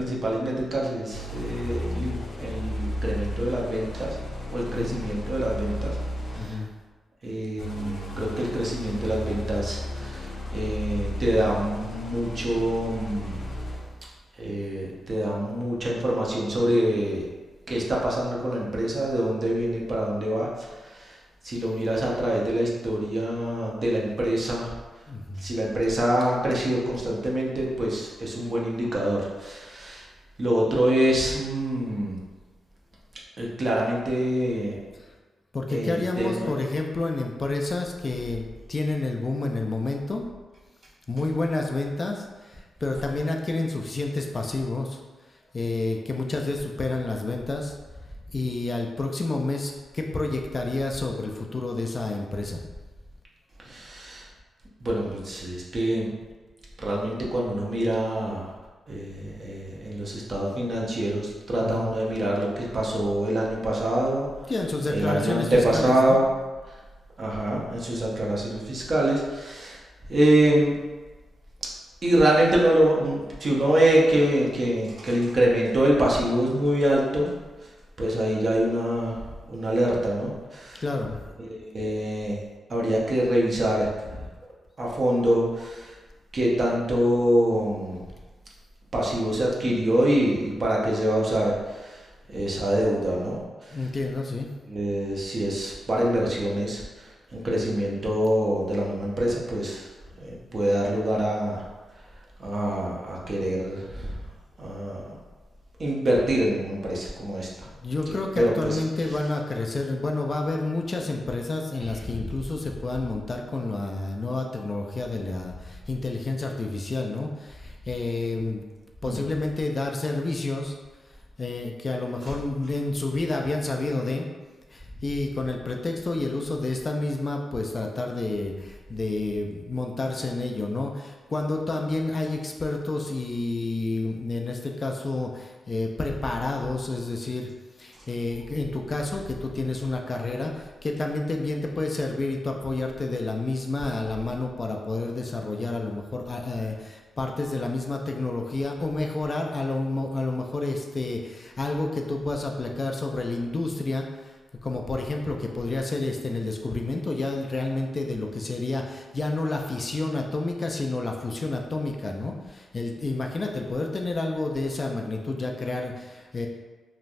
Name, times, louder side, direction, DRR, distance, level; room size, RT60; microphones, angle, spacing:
voice 1, 0.0-4.2 4.5-6.0 6.3-6.6 7.2-13.5 14.4-17.2 17.7-21.2 21.4-24.7 25.4-30.1 30.4-32.2 33.4-34.8 35.7-36.5 53.6-54.3 54.8-56.1 56.8-58.5 58.9-64.3 64.9-66.2 66.7-66.8 67.2-69.8 70.1-70.7 72.0-77.3 77.6-77.7 78.0-79.2 79.5-80.8 81.4-82.4 82.7-84.2 84.8-86.0 86.3-88.0 88.9-92.0 92.3-93.8 94.7-99.9 100.2-101.6 102.4-104.1 104.6-105.2 105.8-107.5 108.1-108.8 112.1-112.3 119.0-119.2 122.3-122.4, right 1 dB, 45° right, -3 dB, 0.7 m, -25 dB
sound 1, 1.1-6.7 7.6-14.0, left 1 dB, 85° left, 0.8 m, -33 dB
voice 2, 4.7-5.0 6.4-6.7 25.1-25.4 35.0-35.1 35.5-40.3 41.1-45.0 45.5-47.8 48.3-52.6 61.6-62.0 64.5-66.2 80.8-81.2 93.7-94.5 107.8-118.7 119.0-120.8 121.4-124.3 124.7-137.5 137.8-154.3 154.6-166.5, left 2 dB, 35° left, 2 dB, 0.3 m, -29 dB
3.1 x 2.3 x 2.5 m, 1.3 s
cardioid pair, 90°, 0 cm